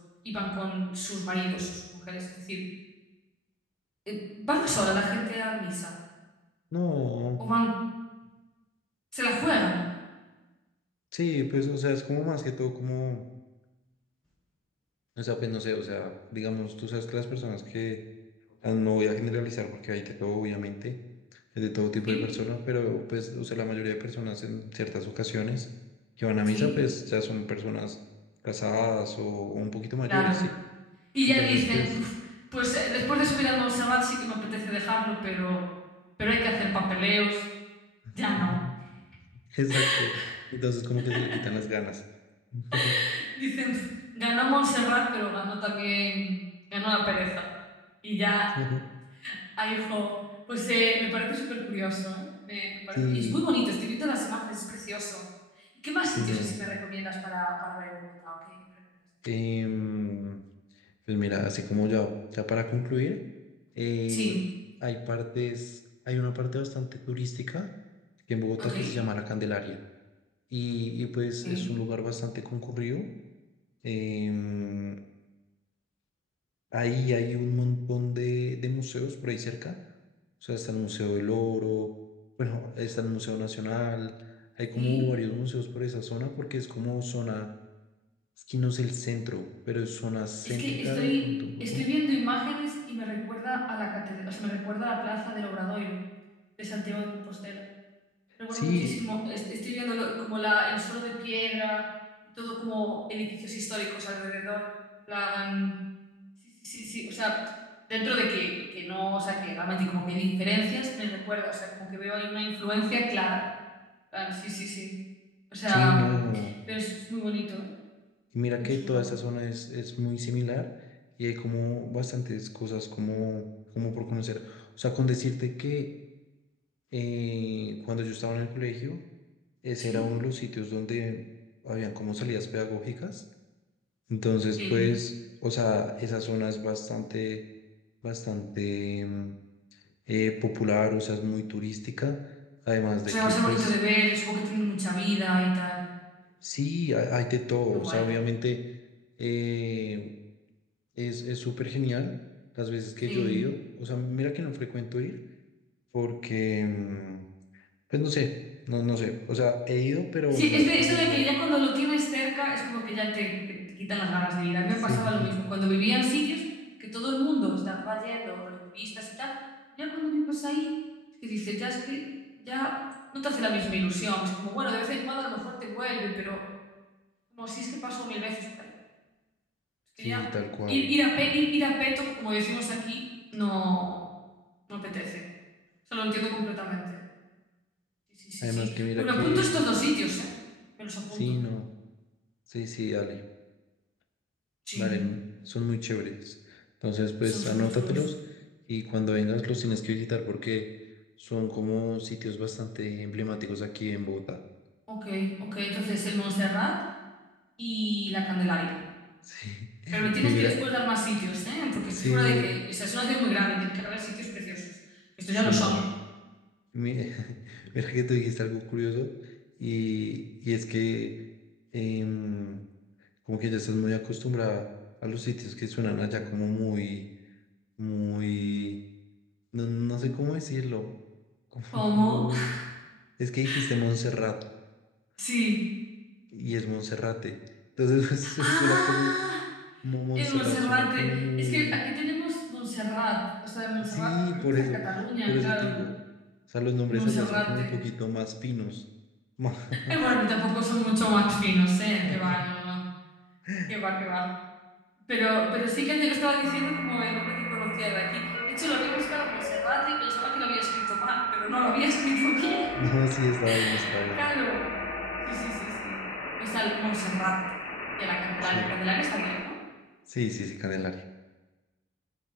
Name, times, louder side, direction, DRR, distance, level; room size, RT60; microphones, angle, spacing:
voice 1, 0.2-2.6 4.1-5.9 7.4-7.8 9.1-9.9 22.1-22.2 26.5-26.7 30.1-30.4 31.1-32.1 32.5-35.6 36.2-37.4 38.1-38.6 39.7-40.3 41.1-41.4 42.7-43.9 44.1-46.4 46.7-47.5 48.0-48.5 49.2-50.2 50.5-55.2 55.8-58.5 64.1-64.4 68.6-68.9 71.4-71.6 84.7-85.0 90.4-91.3 91.6-96.0 96.6-97.7 98.4-101.9 102.4-104.6 105.1-105.8 106.6-107.4 107.9-113.4 114.1-114.9 115.5-116.2 116.7-117.7 118.8-119.0 129.8-130.0 134.6-134.8 143.1-145.9 147.7-148.1 153.1-153.3 160.4-166.4 166.8-169.4 169.7-170.7 171.2-172.0 172.5-172.7 173.1-176.4 177.3-178.7 180.0-180.3 180.7-183.0 183.3-184.1 184.7-185.2 185.9-187.0 188.2-190.3 190.8-191.3 194.7-194.9 197.3-198.0 204.9-206.8 207.6-208.8 209.9-214.7 215.2-215.8 231.7-232.7 233.4-233.7 235.2-235.6 238.2-239.4 240.2-245.8 246.9-247.7 249.9-252.9 253.7-254.3 255.1-262.9 263.5-264.7 265.3-266.0 266.4-267.4 268.0-269.6, equal, 5° left, -6 dB, 1.9 m, -29 dB
voice 2, 6.7-7.4 11.1-13.2 15.2-18.0 18.6-21.0 21.6-25.7 26.2-28.0 28.4-30.5 31.4-31.9 38.5-38.7 39.5-40.1 40.5-42.0 42.5-42.9 48.6-48.8 53.0-53.4 56.2-56.6 59.2-60.4 61.1-63.2 63.8-64.4 64.8-65.8 66.1-67.7 68.3-69.8 70.5-73.1 73.8-74.9 76.7-79.8 80.4-81.9 82.4-84.1 84.6-87.5 88.5-91.9 98.5-99.0 115.7-116.5 118.3-120.7 121.2-123.4 123.8-125.9 126.9-129.0 129.6-131.2 131.6-133.2 134.1-135.1 135.4-137.4 138.0-139.3 140.1-142.2 142.7-143.7 146.4-148.6 149.2-150.1 151.0-152.1 152.6-155.1 155.9-157.2 157.9-158.3 158.7-161.3 164.9-165.4 180.0-180.9 188.4-189.7 191.1-191.7 192.5-193.2 194.8-198.1 198.7-200.6 201.2-204.4 209.3-210.6 211.9-212.5 215.5-215.8 216.7-219.1 219.6-221.1 221.7-222.6 223.3-224.6 225.0-227.0 227.8-228.8 229.5-230.9 231.5-232.6 233.2-234.4 236.3-237.3 237.8-239.1 239.8-241.8 243.9-245.0 245.3-245.9 246.5-248.8 249.4-250.0 252.0-252.4 253.4-253.8 262.7-264.2 268.5-268.7 270.1-271.0, left 5 dB, 90° left, 9 dB, 0.3 m, -30 dB
sound 1, 256.4-269.4, equal, 30° left, 0.8 m, -33 dB
9.4 x 4.0 x 3.2 m, 1.1 s
head